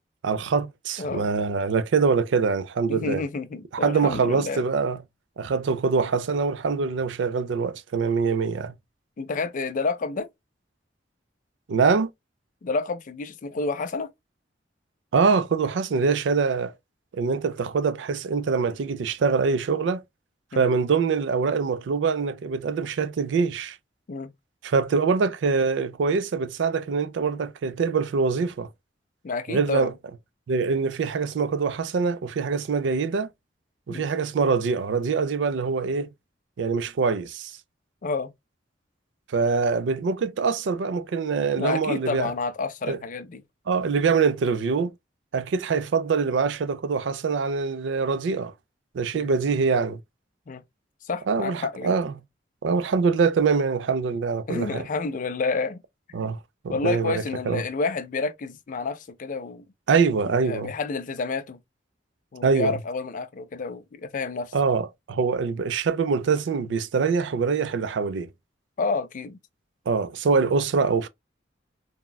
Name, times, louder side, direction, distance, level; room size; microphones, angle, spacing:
voice 1, 0.2-3.2 3.7-5.0 5.4-8.7 11.7-12.1 15.1-16.7 17.1-20.0 20.5-23.8 24.6-28.7 29.5-29.9 30.5-33.3 33.9-36.1 36.6-37.6 39.3-42.3 42.9-43.0 43.7-44.9 45.3-48.5 48.9-50.0 51.3-52.1 52.6-54.8 56.1-56.4 56.6-57.6 59.9-60.7 62.4-62.8 64.5-68.3 69.9-71.1, right 5 dB, 75° right, 0.4 m, -24 dB
voice 2, 2.9-4.6 9.2-10.3 12.6-14.1 20.5-20.7 24.1-24.3 29.2-29.9 33.9-34.1 38.0-38.3 41.6-43.4 49.1-49.3 50.5-50.6 51.0-51.9 54.5-55.8 56.7-59.6 60.4-61.6 62.3-64.5 68.8-69.4, left 4 dB, 45° left, 0.4 m, -29 dB
3.5 x 2.1 x 2.2 m
head